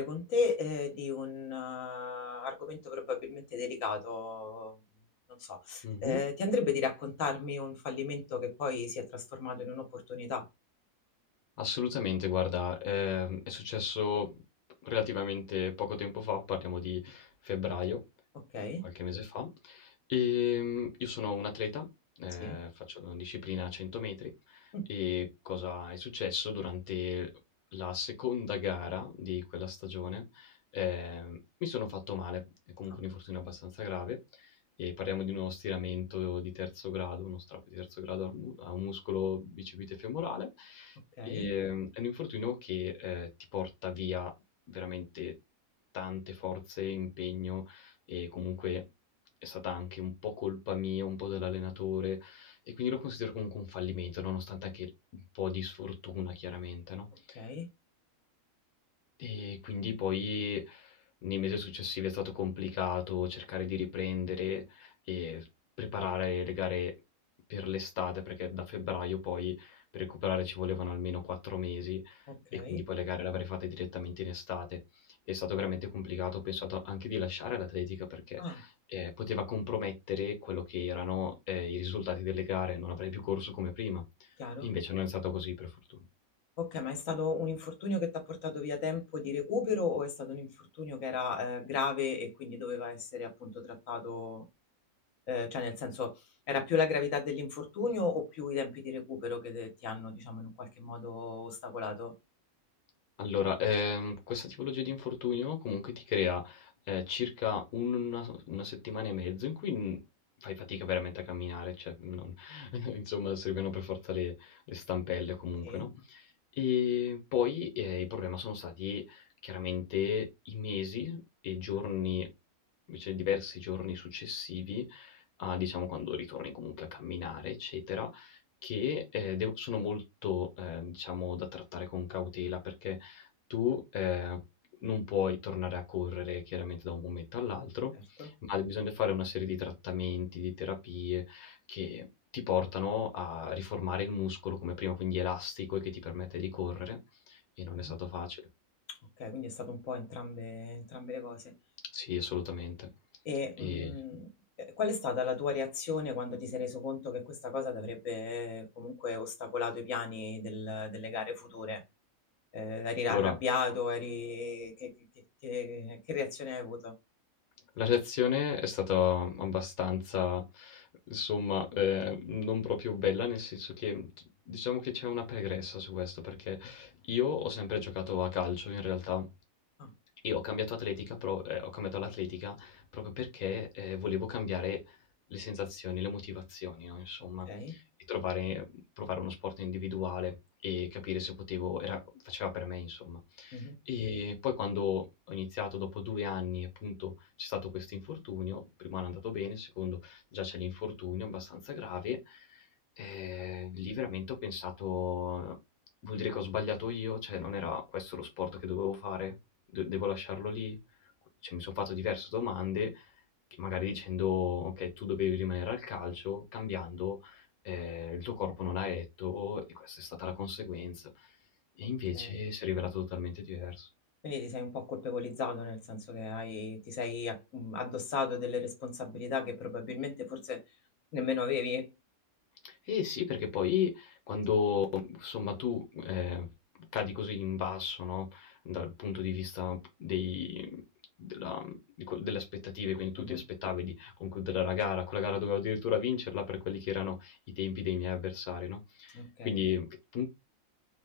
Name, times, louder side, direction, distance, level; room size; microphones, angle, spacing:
voice 1, 0.0-4.8 5.3-10.5 18.5-18.8 22.4-22.6 24.7-24.9 32.9-33.0 41.2-41.5 57.3-57.7 72.5-72.8 78.4-78.6 84.4-84.7 86.6-94.4 95.3-96.1 96.5-102.1 115.6-115.9 138.2-138.3 147.7-147.9 148.9-151.5 153.2-154.3 154.6-161.8 162.5-164.9 165.4-166.9 179.8-179.9 187.5-187.7 193.5-193.8 221.8-221.9 222.1-222.4 224.2-230.6 231.1-231.9 243.2-243.4 249.1-249.6, left 5 dB, 70° left, 1.2 m, -35 dB
voice 2, 5.8-6.2 11.6-14.3 14.8-18.0 18.8-21.9 22.2-27.3 27.7-32.4 32.8-41.0 41.2-44.3 44.7-45.3 45.9-48.8 49.4-54.9 55.3-57.5 59.2-65.5 65.8-66.9 67.5-84.3 84.6-86.1 103.2-110.0 110.4-122.3 122.9-134.4 134.8-142.1 142.3-147.0 147.3-148.4 151.9-152.9 153.6-154.0 163.1-163.4 167.8-174.1 174.5-179.3 180.2-185.0 185.3-187.8 188.1-190.4 190.6-202.7 203.0-205.6 206.0-209.3 209.7-210.8 211.4-213.1 213.6-221.3 221.8-223.9 232.6-236.5 236.9-240.8 241.2-250.3, left 8 dB, 90° left, 1.2 m, -35 dB
2.9 x 2.1 x 3.3 m
omnidirectional pair, 1.5 m